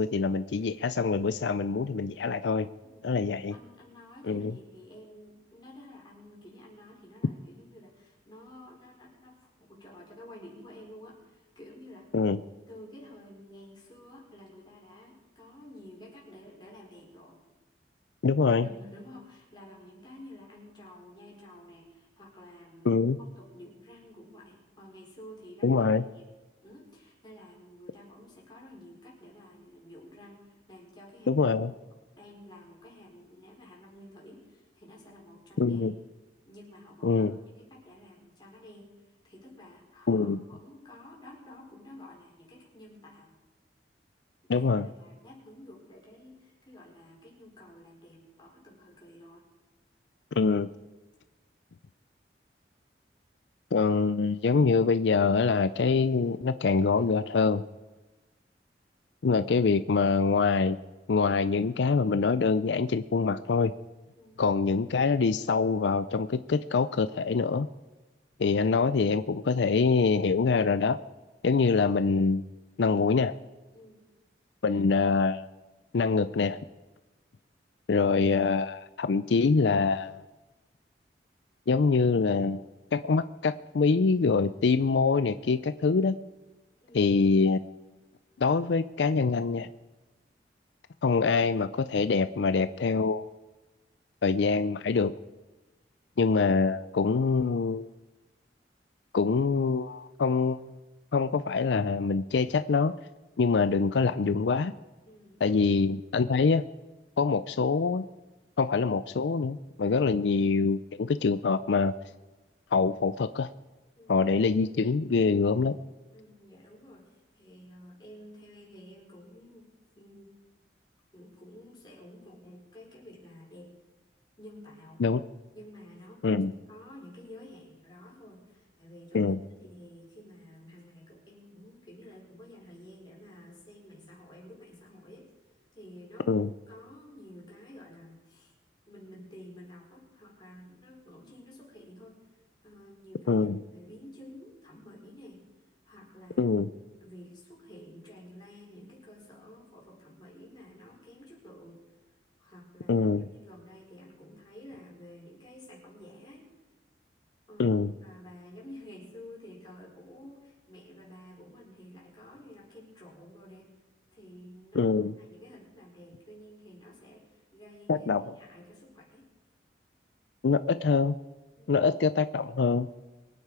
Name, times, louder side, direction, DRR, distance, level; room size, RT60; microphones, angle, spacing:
voice 1, 0.0-2.7 3.0-3.5 4.3-4.5 12.1-12.4 18.2-18.7 22.9-23.2 25.6-26.0 31.3-31.7 35.6-35.9 37.0-37.3 40.1-40.4 44.5-44.9 50.4-50.7 53.7-57.6 59.2-60.8 61.1-63.7 64.4-67.7 68.4-71.0 71.4-72.4 72.8-73.3 74.6-75.5 75.9-76.6 77.9-80.2 81.7-82.6 82.9-86.2 86.9-87.6 88.4-89.7 91.0-93.3 94.2-95.1 96.2-97.9 99.1-100.7 101.1-102.9 103.4-104.7 105.4-106.6 107.2-108.0 108.6-111.9 112.7-113.5 114.1-115.7 125.0-125.2 126.2-126.5 129.1-129.4 136.3-136.5 143.3-143.6 146.4-146.7 152.9-153.3 157.6-157.9 164.7-165.1 167.9-168.2 170.4-171.2 171.7-172.9, left 4 dB, 80° left, 13 dB, 0.5 m, -25 dB
voice 2, 3.5-12.1 12.7-17.4 18.6-23.0 23.4-26.3 26.6-31.7 32.1-35.9 36.4-37.3 37.5-43.3 44.4-49.4 64.1-64.4 68.4-68.6 73.7-74.1 86.8-87.1 105.1-105.6 114.0-114.2 116.1-119.7 120.0-120.3 121.1-123.7 124.4-125.0 125.5-135.3 135.7-136.4 136.7-138.5 138.9-145.4 145.8-146.6 147.0-151.8 152.4-153.1 153.4-156.5 157.5-157.7 158.0-163.7 164.1-169.3 171.6-171.8, left 1 dB, 25° left, -2 dB, 4.5 m, -51 dB
23.0 x 9.6 x 4.9 m, 1.1 s
head